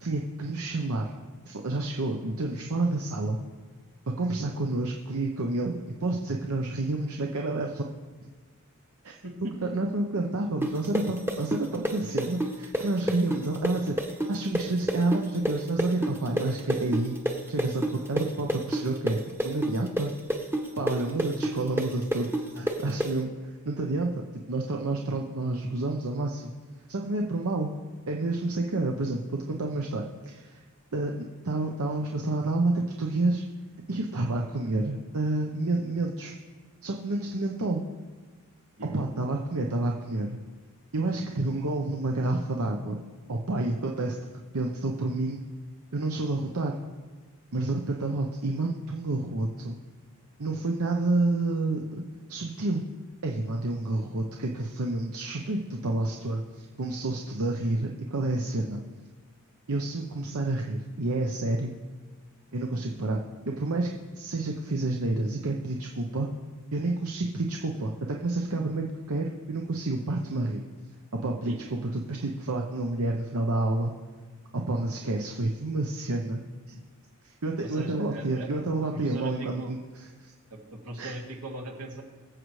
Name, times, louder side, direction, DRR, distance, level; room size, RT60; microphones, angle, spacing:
voice 1, 0.0-1.1 1.5-3.4 4.2-7.8 9.0-9.1 9.7-14.0 14.3-17.2 17.5-19.2 19.4-20.1 20.8-23.3 23.6-26.5 26.9-27.7 28.1-30.6 30.9-33.4 33.9-36.3 36.8-37.8 38.9-40.4 40.9-43.0 43.3-44.2 44.5-45.4 45.9-46.8 47.5-49.8 50.4-52.0 52.3-52.9 53.2-58.8 59.7-61.7 62.5-66.3 66.7-70.6 71.1-73.9 74.5-76.4 76.7-76.8 77.2-80.3 81.0-81.1, right 2 dB, 70° right, 1 dB, 0.8 m, -29 dB
sound 1, 10.6-18.2 18.5-23.1, equal, 10° right, 0.9 m, -28 dB
voice 2, 77.6-78.5 78.8-79.8 80.5-82.0, right 2 dB, 85° right, -1 dB, 2.2 m, -40 dB
22.5 x 7.6 x 3.2 m, 1.4 s
head